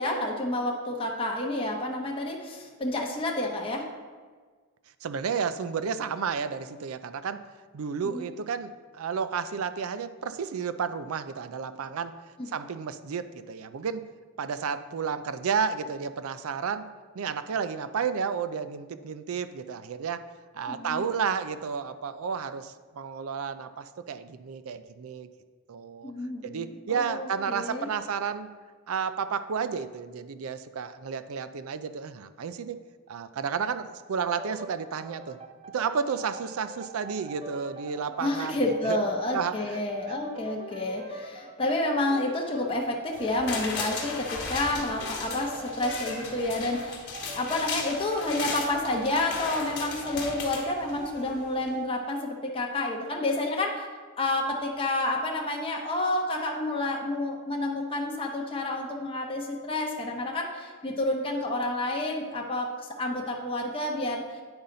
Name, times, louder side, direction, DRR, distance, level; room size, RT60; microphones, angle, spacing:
voice 1, 0.0-3.9 8.0-8.2 12.4-12.5 20.7-21.0 26.0-27.9 38.2-47.1 47.3-53.9 54.2-64.2, left 2 dB, 25° left, 0 dB, 0.8 m, -29 dB
voice 2, 5.0-7.4 7.7-12.1 12.5-14.0 14.4-16.9 17.1-20.2 20.5-25.3 25.7-26.1 26.4-28.5 28.9-32.8 33.1-35.4 35.7-39.0 39.3-39.8, right 6 dB, 80° right, 12 dB, 0.4 m, -32 dB
sound 1, 34.2-51.6, right 2 dB, 25° right, 0.5 m, -44 dB
sound 2, 43.1-51.3 51.7-51.8, left 4 dB, 50° left, 1.3 m, -36 dB
8.8 x 5.5 x 3.8 m, 1.5 s
head